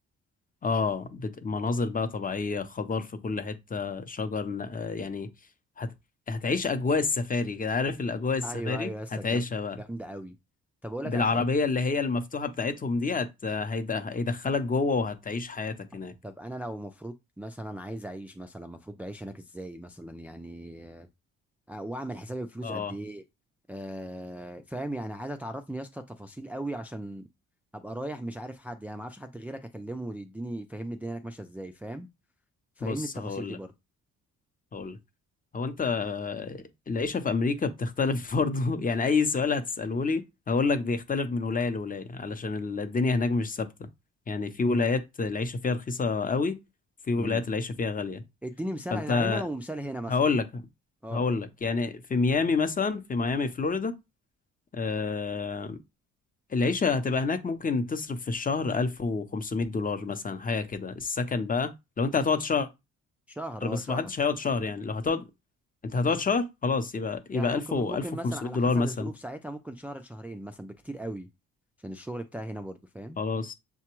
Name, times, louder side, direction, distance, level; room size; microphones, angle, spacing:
voice 1, 0.6-5.3 5.8-5.9 6.3-8.9 9.2-9.8 11.0-16.1 22.6-22.9 32.8-33.6 34.7-35.0 35.5-43.7 44.3-46.6 47.1-48.2 48.9-49.4 50.1-50.6 51.1-53.9 54.7-55.8 56.5-62.7 63.6-65.2 65.9-69.1 73.2-73.5, left 4 dB, 30° left, 0.7 m, -28 dB
voice 2, 8.4-9.4 9.7-10.3 10.8-11.5 16.2-21.1 21.7-23.2 23.7-27.3 27.7-32.1 32.8-33.7 47.2-47.4 48.4-50.2 51.0-51.3 63.3-64.1 67.3-71.3 71.8-73.2, right 1 dB, 5° right, 0.4 m, -37 dB
6.6 x 2.2 x 3.0 m
cardioid pair, 90°, 30 cm